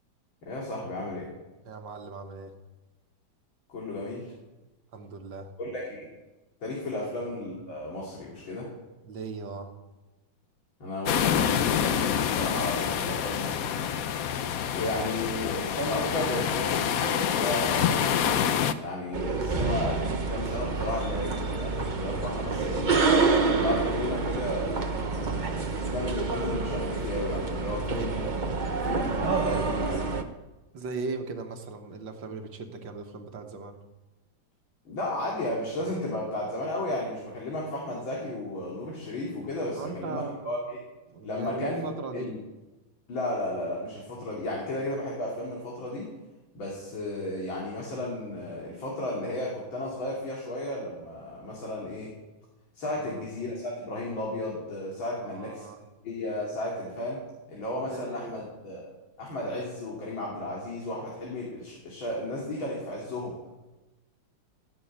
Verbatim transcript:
يا صاحبي عامل ايه؟ يا معلم عامل ايه؟ كله جميل؟ الحمد لله. بقول لك ايه؟ تاريخ في الافلام المصري مش كده؟ ليه اه. انا بصراحه يعني انا اكتر يعني السنه كام سنه بصراحه اللي هي ألفين وأربعتاشر بعد كده كده الافلام اللي بتنزل مش عارف ايه اللي هو فيلم فيلم اه قريب مثلا. زي ايه كده مثلا؟ إيه الافلام اللي بتشدك يعني الافلام بتاعت زمان؟ لا عادي يعني مش لازم تبقى بتاعت زمان قوي، يعني مش بكلمك في احمد زكي ونور الشريف وكده، بس وانت بكلمك اللي هو ايه لما يعني من كان الفترة دي. ال... لا لا لا لا مش الفتره دي، يعني كده كده بحب افلام من الفتره دي. بس آه، يعني مثلا آه، الفتره اللي هي كنت انا صغير فيها شويه، لما مثلا ايه ساعه اه الجزيره، ساعه ابراهيم الابيض، آه، ساعه ملاك اه اسكندريه، ساعه الفام اللي هو مثلا احمد زي آه، احمد عز وكريم عبد العزيز واحمد حلمي الش... الش... الناس دي كانت في عزهم.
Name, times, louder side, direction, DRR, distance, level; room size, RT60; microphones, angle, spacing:
voice 1, 0.4-1.3 3.7-4.3 5.6-6.1 6.6-8.7 10.8-13.8 14.7-18.5 18.8-23.0 23.5-24.9 25.9-28.3 28.7-30.1 34.9-40.8 41.2-42.4 43.1-46.1 46.6-52.1 52.8-55.7 56.0-57.2 57.5-58.9 59.2-63.3, left 1 dB, 90° left, -4 dB, 3.5 m, -34 dB
voice 2, 1.6-2.5 4.9-5.5 7.0-7.2 9.0-9.7 24.9-25.4 27.7-28.2 30.7-33.8 39.8-40.5 41.1-42.3 53.0-53.3 55.2-55.8 57.9-58.5, right 4 dB, 70° right, 5 dB, 2.1 m, -38 dB
sound 1, 11.1-18.7, left 8 dB, 65° left, 0.9 m, -27 dB
sound 2, 19.1-30.2, right 4 dB, 35° right, 0.7 m, -28 dB
16.5 x 7.0 x 8.9 m, 1.1 s
omnidirectional pair, 2.1 m